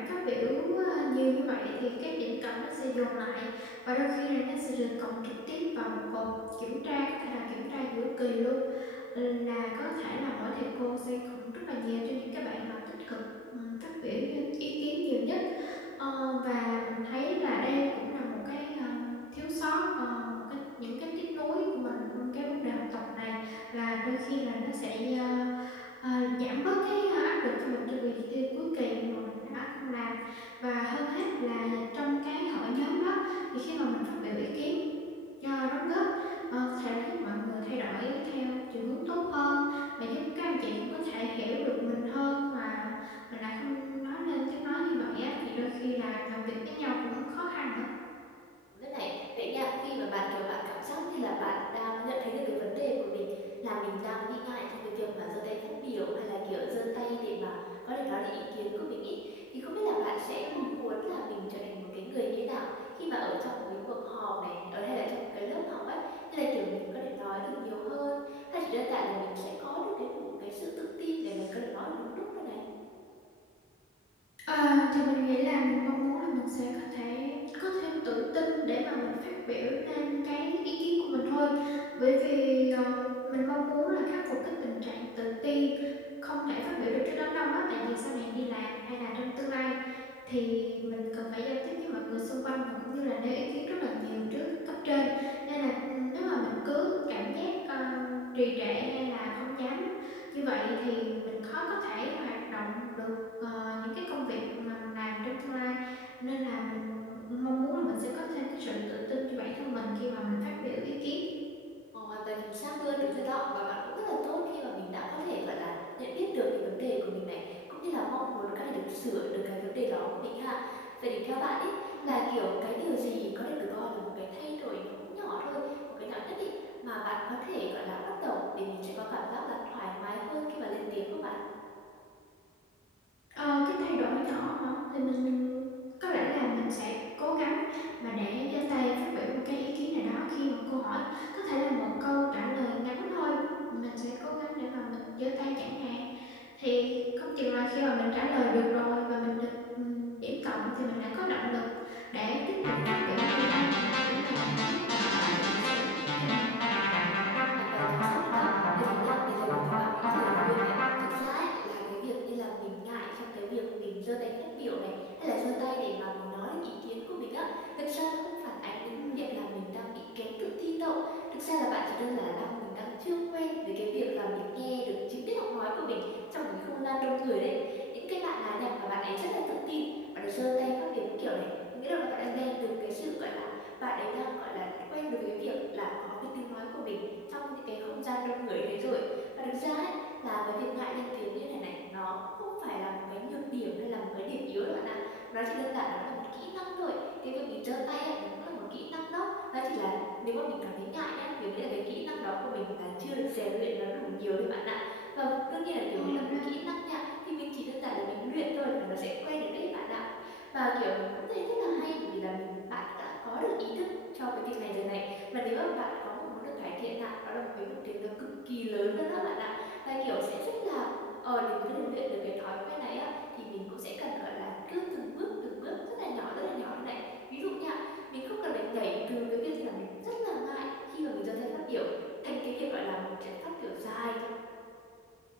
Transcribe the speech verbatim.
Có biểu, ơ, nhiều như vậy thì cái điểm cộng nó sẽ dồn lại và đôi khi là nó sẽ được cộng trực tiếp vào một cuộc kiểm tra, có thể là kiểm tra giữa kỳ luôn. Là có thể là mỗi thầy cô sẽ cộng rất là nhiều cho những cái bạn mà tích cực, ừm, phát biểu ý ý kiến nhiều nhất. Ờ, và mình thấy là đây cũng là một cái, ơ, thiếu sót, ờ, một cái những cái tiếc nuối của mình trong cái vấn đề học tập này, là đôi khi là nó sẽ, ơ, ờ, giảm bớt cái, ơ, áp lực cho mình trong kỳ thi cuối kỳ mà mình đã không làm. Và hơn hết là trong cái hội nhóm đó, thì khi mà mình phát biểu ý kiến, ờ, đóng góp, ờ, có thể là giúp mọi người thay đổi theo chiều hướng tốt hơn và giúp các anh chị cũng có thể hiểu được mình hơn mà mình lại không nói lên cách nói như vậy á, thì đôi khi là làm việc với nhau cũng khó khăn nữa. Thế này, vậy nha, khi mà bạn, kiểu, bạn cảm giác như là bạn đang nhận thấy được cái vấn đề của mình là mình đang bị ngại trong cái việc mà giơ tay phát biểu hay là, kiểu, giơ tay để mà có thể nói được ý kiến của mình ấy, thì không biết là bạn sẽ mong muốn là mình trở thành một cái người như thế nào khi mà ở trong một cái cuộc họp này, ở hay là trong một cái lớp học ấy, hay là, kiểu, mình có thể nói được nhiều hơn, hay chỉ đơn giản là mình sẽ có được cái một cái sự tự tin để mình có thể nói được đúng lúc thôi này? Ờ, thì mình nghĩ là mình mong muốn là mình sẽ có thể có thêm tự tin để mà mình phát biểu lên cái ý kiến của mình thôi. Bởi vì, ờ, mình mong muốn là khắc phục cái tình trạng tự ti, không thể phát biểu được trước đám đông á, tại vì sau này đi làm hay là trong tương lai thì mình cần phải giao tiếp với mọi người xung quanh và cũng như là nêu ý kiến rất là nhiều trước cấp trên. Nên là, ừm, nếu mà mình cứ cảm giác, ơ, trì trệ hay là không dám như vậy thì mình khó có thể hoạt động được, ờ, những cái công việc mà mình làm trong tương lai. Nên là mình mong muốn là mình sẽ có thêm cái sự tự tin cho bản thân mình khi mà mình phát biểu ý kiến. Ờ, hoàn toàn chính xác luôn, đúng rồi đó. Và bạn cũng rất là tốt khi mà mình đã có thể, gọi là, nhận biết được cái vấn đề của mình này, cũng như là mong muốn có thể được sửa được cái vấn đề đó của mình ha. Vậy thì theo bạn ấy, là, kiểu, cái điều gì có thể được coi là một cái thay đổi nó cũng nhỏ thôi, một cái nhỏ nhất ấy, mà bạn có thể, gọi là, bắt đầu để mình sẽ có cảm giác là thoải mái hơn khi mà lên tiếng không bạn? Ờ, cái thay đổi nhỏ hả? Thì mình có lẽ là mình sẽ cố gắng mà để giơ tay phát biểu một cái ý kiến nào đó khi mà cô hỏi, có thể là một câu trả lời ngắn thôi, mình sẽ cố gắng để mà mình giơ tay chẳng hạn. Thì không chừng là khi mà mình trả lời được rồi và mình được, ừm, điểm cộng thì mình lại có động lực để tiếp tục phát biểu hay là mình nghĩ là những cái nhỏ đó thì nó sẽ giúp cho mình. Hoàn toàn chính xác luôn đó. Vậy thì nha, bây giờ mình cho bạn những cái lời khuyên này. Thực ra ấy, là cái việc như là mình ngại trong cái việc mình giơ tay phát biểu này, hay là giơ tay để mà mình nói ý kiến của mình á, thực ra nó không phản ánh đến Ừm, việc là mình đang bị kém tự tin đâu. Thực ra là bạn chỉ đơn giản là đang mình đang chưa quen với cái việc là mình nghe được chính cái giọng nói của mình trong một cái không gian đông người đấy. Những cái bạn nào nha, mà bạn ấy rất là tự tin, bạn ấy giơ tay phát biểu cái kiểu này, nghĩa là bạn đang nghe được cái sự, gọi là, bạn ấy đang, gọi là, quen được với cái việc là có cái tiếng nói của mình trong những cái không gian đông người đấy rồi. Và thực ra ấy, là cái việc ngại lên tiếng như thế này, nó không phải là một cái nhược điểm hay là một cái điểm yếu đâu bạn ạ. Nó chỉ đơn giản là nó là một kỹ năng thôi. Cái việc mình giơ tay ấy, nó cũng là một kỹ năng đó. Nó chỉ là nếu mà mình cảm thấy ngại nhá, thì nghĩa là cái kỹ năng đó của mình là chưa được rèn luyện nó đủ nhiều thôi bạn ạ. Và đương nhiên là, kiểu, đấy là một kỹ năng nha, thì mình chỉ đơn giản là mình luyện thôi là nó sẽ quen được đấy bạn ạ. Và, kiểu, mình cũng thấy rất là hay bởi vì là mình bạn đã có được ý thức cho cái việc này rồi này. Và nếu mà bạn có mong muốn được cải thiện ạ, đó là một cái mục tiêu nó cực kỳ lớn luôn đó bạn ạ. Và, kiểu, sẽ rất là ờ, để mình có thể luyện được cái thói quen này á, thì mình cũng sẽ cần, gọi là, cứ từng bước, từng bước rất là nhỏ, rất là nhỏ như này. Ví dụ nha, mình không cần phải nhảy từ cái việc là mình rất là ngại khi mà mình giơ tay phát biểu thành cái việc, gọi là, mình sẽ phát biểu dài thôi.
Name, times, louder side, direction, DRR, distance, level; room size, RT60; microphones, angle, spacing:
voice 1, 0.0-6.3 6.6-12.8 13.1-13.2 13.5-34.8 35.4-47.9 60.4-60.7 74.5-85.9 86.2-94.5 94.8-103.1 103.4-111.2 121.9-122.2 133.4-135.7 136.0-143.4 143.7-149.5 149.7-155.9 156.2-156.6 168.9-169.2 205.9-206.4 211.6-211.8, left 1 dB, 80° left, -8 dB, 1.5 m, -33 dB
voice 2, 48.7-72.6 111.9-131.4 157.2-199.9 200.2-213.8 214.1-218.1 218.5-220.9 221.2-234.3, equal, 55° left, -6 dB, 1.7 m, -35 dB
sound 1, 152.6-161.2, left 1 dB, 30° left, 1.5 m, -30 dB
9.6 x 5.0 x 3.5 m, 2.4 s
head